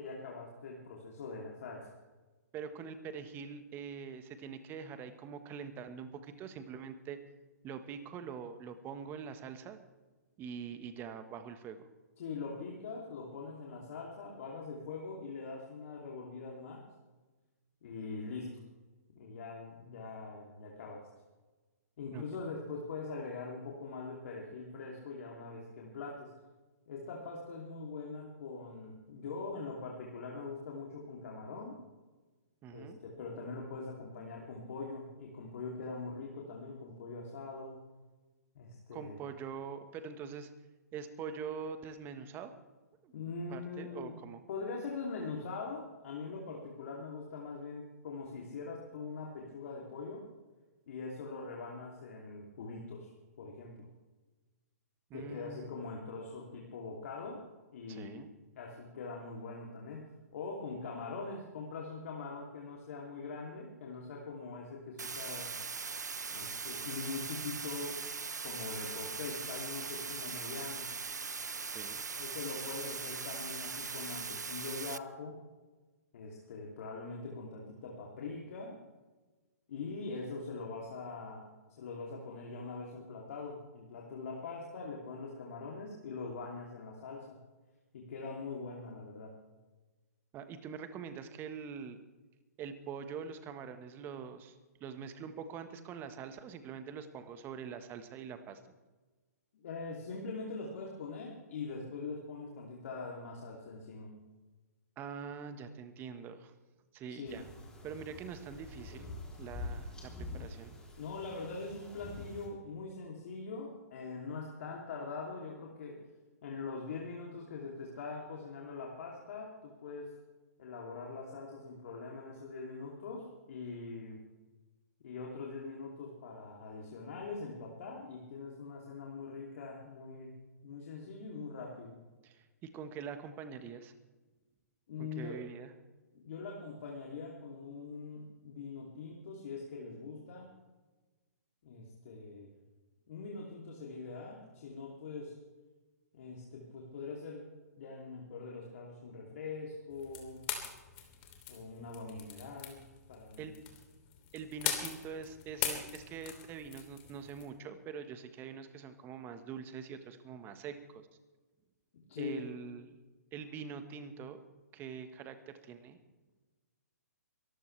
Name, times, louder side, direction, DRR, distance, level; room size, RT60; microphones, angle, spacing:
voice 1, 0.0-1.9 12.2-16.9 17.8-18.6 19.1-21.0 22.0-26.3 26.9-31.8 32.7-37.8 38.5-39.2 43.1-44.2 44.5-50.2 50.9-53.1 53.4-53.7 55.1-57.4 57.7-58.3 58.5-60.1 60.3-65.5 66.3-68.1 68.4-70.9 72.2-75.4 76.1-78.8 79.7-81.5 81.8-87.4 87.9-89.4 99.6-104.1 107.1-107.4 111.0-116.0 116.4-120.1 120.6-124.2 125.0-130.4 130.6-132.0 134.9-135.4 136.1-140.5 141.6-142.5 143.1-145.4 146.1-147.5 147.8-150.4 151.5-153.5 162.1-162.4, left 4 dB, 55° left, -2 dB, 2.9 m, -43 dB
voice 2, 2.5-7.2 7.6-9.8 10.4-11.9 22.1-22.2 32.6-33.0 38.9-40.5 40.9-42.5 43.0-43.1 43.5-44.4 55.1-55.8 57.9-58.3 71.7-72.0 90.3-92.0 92.6-98.6 105.0-106.5 106.9-107.5 107.8-109.1 109.4-110.8 132.2-133.9 135.0-135.7 153.4-153.6 154.3-161.0 162.2-162.9 163.3-164.4 164.7-166.0, right 6 dB, 25° right, 9 dB, 1.4 m, -44 dB
sound 1, 65.0-75.0, right 4 dB, 90° right, 0.6 m, -40 dB
sound 2, 107.3-112.5, left 2 dB, 10° left, 3.3 m, -46 dB
sound 3, 149.9-157.5, left 9 dB, 40° left, 2.9 m, -42 dB
23.0 x 14.5 x 3.3 m, 1.2 s
hypercardioid pair, 130°, 9 cm